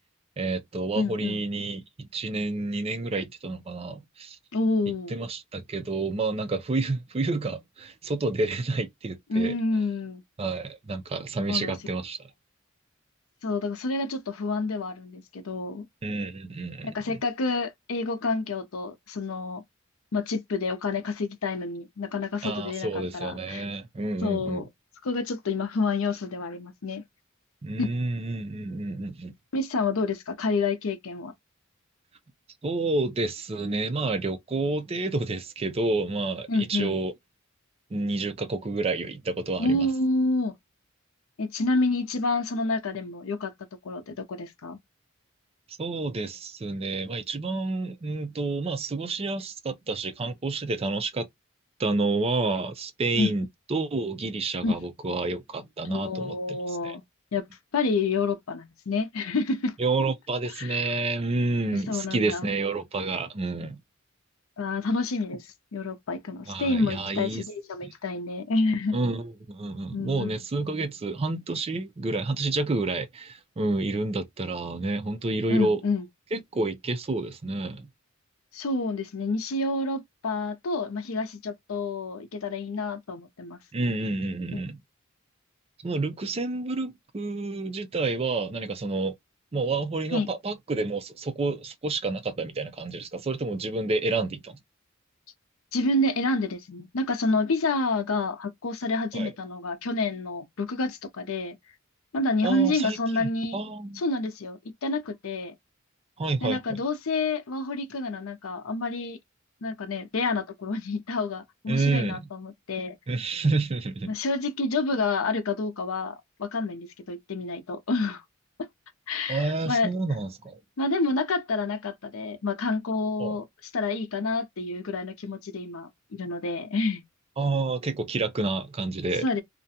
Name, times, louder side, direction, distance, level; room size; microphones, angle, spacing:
voice 1, 0.4-4.4 5.1-9.6 10.4-12.3 16.0-17.2 22.4-24.7 27.6-29.3 32.6-37.1 37.9-39.9 45.8-51.3 51.8-56.6 56.8-57.0 59.8-63.8 66.5-67.4 67.8-67.9 68.9-75.8 76.3-77.9 83.7-84.8 85.8-89.2 89.5-94.6 99.1-99.3 102.4-104.0 106.2-106.8 111.7-112.2 113.1-114.1 119.3-120.6 123.2-123.4 127.4-129.2, right 3 dB, 30° right, 0.4 m, -29 dB
voice 2, 1.0-1.4 4.5-5.1 9.3-10.2 11.5-11.7 13.4-15.9 16.8-19.6 20.1-23.6 24.2-24.6 25.0-27.0 27.8-27.9 29.5-31.3 36.5-37.0 39.6-40.5 41.4-43.5 43.8-44.8 53.2-53.3 54.6-54.8 55.9-57.0 57.3-57.4 57.7-59.8 60.6-61.0 61.7-62.5 64.6-65.4 65.7-69.0 69.9-70.4 75.5-76.1 78.5-83.6 84.5-84.6 90.1-90.3 95.7-101.6 102.1-103.6 104.0-105.5 106.4-109.2 109.6-112.9 114.1-118.2 119.1-119.9 120.8-123.4 123.7-127.0 129.2-129.4, left 3 dB, 75° left, 0.6 m, -28 dB
2.4 x 2.2 x 2.6 m
head